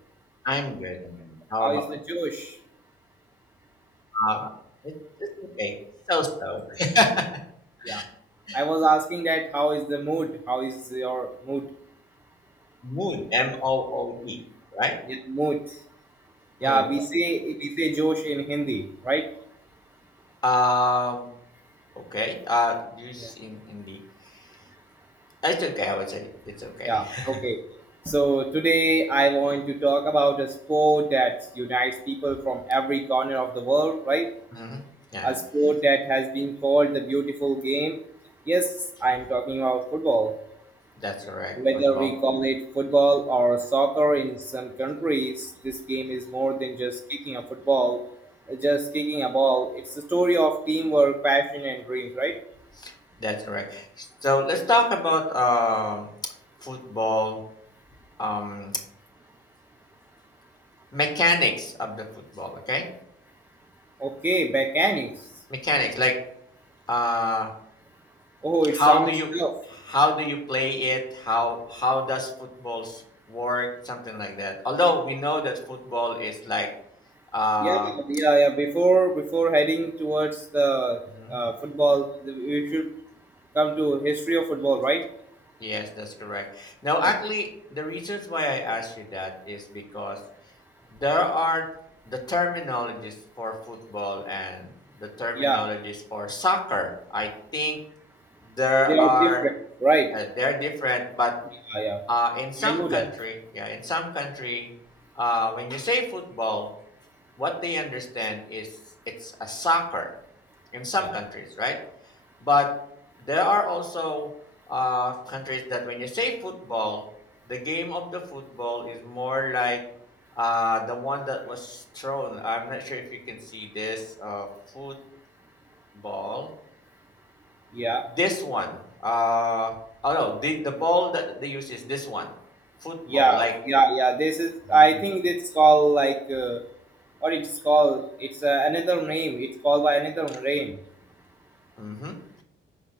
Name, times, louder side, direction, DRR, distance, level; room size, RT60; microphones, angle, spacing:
voice 1, 0.4-1.8 4.1-4.5 5.2-5.3 5.6-5.7 6.1-7.2 7.8-8.0 8.5-8.6 12.8-14.4 14.7-14.9 16.6-16.8 20.4-21.2 22.1-24.0 25.4-26.3 26.6-27.4 34.6-34.8 35.1-35.3 41.0-41.5 41.9-42.1 52.8-52.9 53.2-56.1 56.6-57.4 58.2-58.7 60.9-62.0 62.3-62.8 65.5-66.1 66.9-67.5 68.7-69.3 69.8-72.3 72.6-73.0 73.3-76.7 77.3-77.9 81.2-81.3 85.6-90.2 90.9-91.6 92.1-94.7 95.2-97.8 98.5-99.4 100.1-101.3 102.1-104.7 105.1-106.7 107.4-108.7 109.2-110.1 110.7-111.7 112.4-112.7 113.3-114.3 114.7-117.0 117.5-119.8 120.4-123.0 123.3-124.5 124.7-124.9 125.9-126.5 128.2-129.7 130.0-132.3 132.8-133.5 141.8-142.2, left 2 dB, 20° left, 3 dB, 1.5 m, -26 dB
voice 2, 1.6-2.5 7.9-8.0 8.5-11.6 15.1-15.8 16.6-19.2 23.2-23.3 26.9-27.6 28.0-34.3 35.2-38.0 38.5-38.7 39.0-40.3 41.6-48.0 48.5-52.3 64.0-65.1 68.4-69.5 77.6-81.0 81.3-82.9 83.6-85.0 95.4-95.6 98.9-99.5 99.8-100.1 101.7-102.0 102.6-103.0 111.0-111.1 127.8-128.0 133.1-136.6 137.2-140.7, right 2 dB, 10° right, 4 dB, 0.5 m, -24 dB
5.1 x 4.2 x 5.6 m, 0.70 s
cardioid pair, 90°, 20 cm